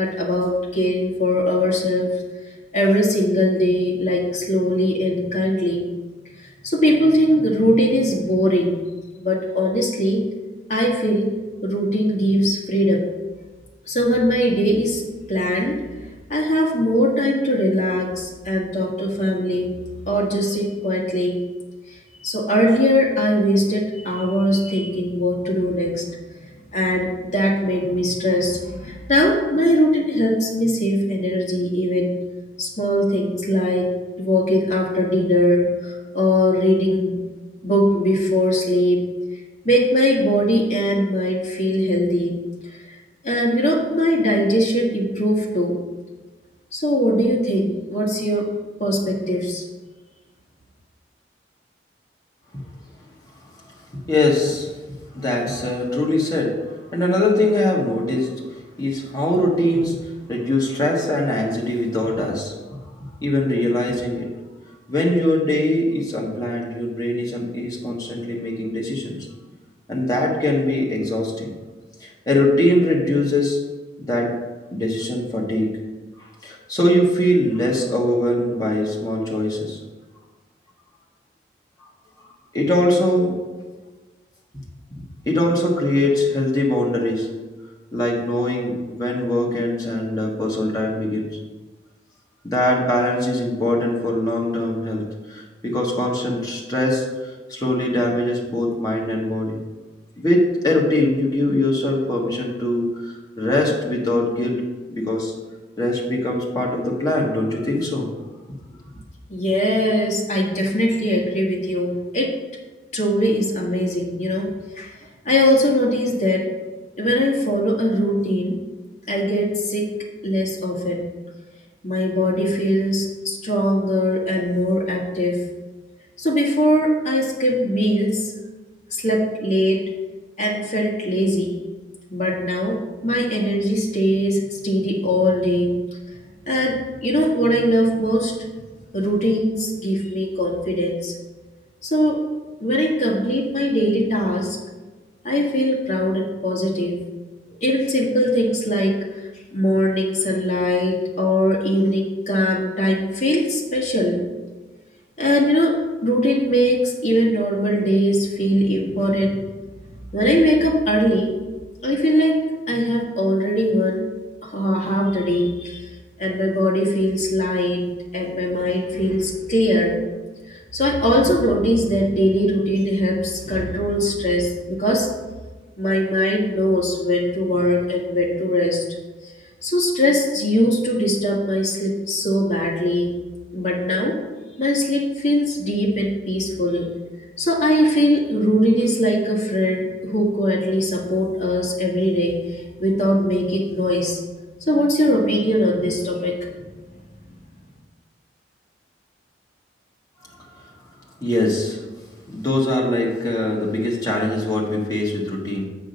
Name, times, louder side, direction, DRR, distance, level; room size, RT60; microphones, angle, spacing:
voice 1, 0.0-2.1 2.7-5.8 6.6-8.8 9.2-10.2 10.7-11.3 11.6-13.1 13.9-15.0 15.3-15.8 16.3-19.7 20.1-21.4 22.2-26.0 26.7-32.1 32.6-33.9 34.2-37.2 37.6-39.0 39.6-42.3 43.2-45.7 46.7-48.5 48.8-49.6 109.3-112.3 112.9-114.5 114.8-114.9 115.2-116.4 117.0-118.6 119.1-119.9 120.2-121.0 121.8-125.4 126.2-128.3 128.9-129.8 130.4-131.5 132.1-132.8 133.0-135.7 136.4-138.3 138.9-141.1 141.8-142.2 142.6-144.6 145.2-147.0 147.6-148.9 149.5-154.2 155.2-155.7 156.0-159.4 159.9-161.3 161.8-162.3 162.7-164.0 164.4-165.8 166.2-167.8 168.1-170.0 170.5-175.1 175.8-178.8 179.6-183.1 183.5-184.1 184.6-186.9 187.4-194.2 194.7-196.7, equal, 40° left, -2 dB, 1.6 m, -20 dB
voice 2, 54.1-54.7 55.1-56.5 56.9-62.5 63.2-64.3 64.9-69.2 69.9-71.5 72.0-73.6 74.0-74.3 74.7-75.7 76.2-79.8 82.5-83.3 85.3-87.3 87.9-91.3 92.4-95.0 95.3-99.6 100.2-104.6 104.9-105.3 105.8-108.1 200.2-200.7 201.2-201.8 202.3-205.7, left 1 dB, 20° left, -3 dB, 1.4 m, -22 dB
7.9 x 5.0 x 5.2 m, 1.3 s
head